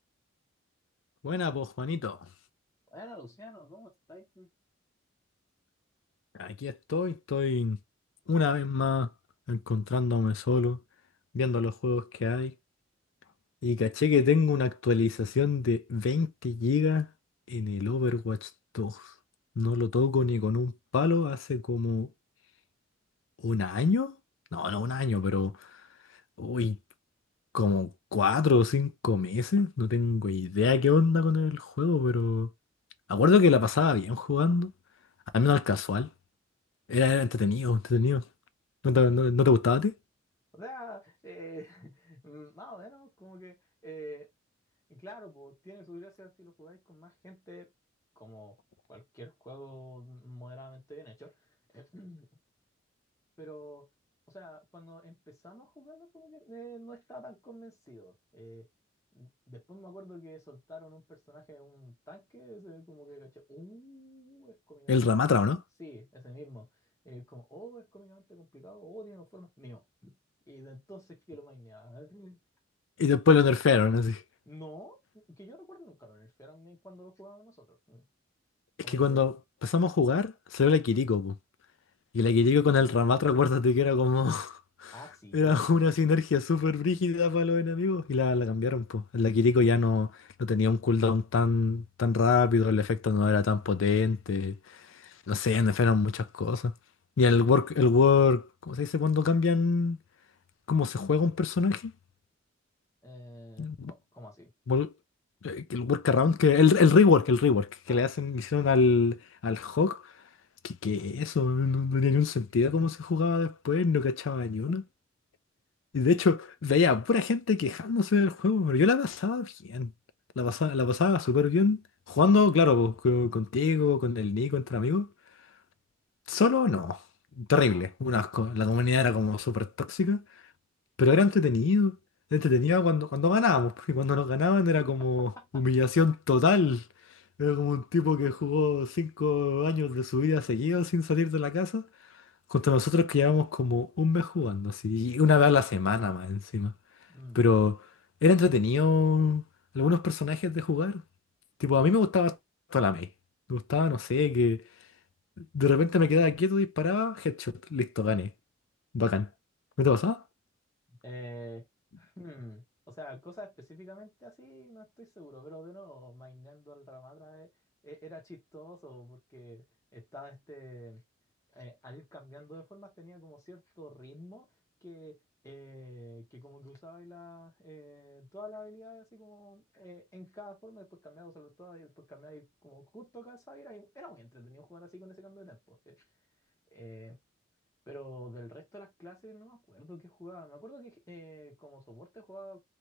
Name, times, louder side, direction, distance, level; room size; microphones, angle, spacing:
voice 1, 1.2-2.2 6.4-7.8 8.3-9.1 9.5-10.8 11.3-12.5 13.6-17.1 17.5-18.5 18.7-19.0 19.6-22.1 23.4-24.2 24.5-25.5 26.4-26.8 27.5-32.5 33.1-34.7 35.3-36.1 36.9-38.2 38.8-39.9 64.9-65.6 73.0-74.2 78.9-79.3 79.6-81.3 82.1-84.5 84.8-84.9 85.3-90.1 90.4-94.5 95.3-96.7 97.2-100.0 100.7-101.9 103.6-103.9 104.7-104.9 105.4-109.2 109.4-110.0 110.6-114.8 115.9-119.9 120.4-121.8 122.1-125.1 126.3-127.0 127.4-130.2 131.0-131.9 132.3-136.8 137.4-141.8 142.5-146.7 147.4-147.8 148.2-149.4 149.7-151.0 151.6-152.4 152.7-153.1 153.5-154.6 155.5-158.3 158.9-159.3 159.8-160.2, left 5 dB, 85° left, 0.4 m, -25 dB
voice 2, 2.9-4.5 40.5-44.3 44.9-47.7 48.2-48.5 48.9-51.3 51.7-52.3 53.4-53.9 54.3-58.7 59.1-65.5 65.8-66.7 67.0-70.2 70.5-72.4 74.5-78.1 78.8-79.2 84.9-85.7 103.0-104.8 107.9-108.1 112.7-112.9 127.5-127.9 135.4-135.7 147.1-147.5 161.0-161.7 162.0-167.5 167.8-169.6 169.9-171.0 171.5-174.5 174.8-175.2 175.4-186.0 186.7-187.2 187.9-192.6, equal, 15° left, 1.2 m, -48 dB
3.1 x 2.7 x 3.0 m
head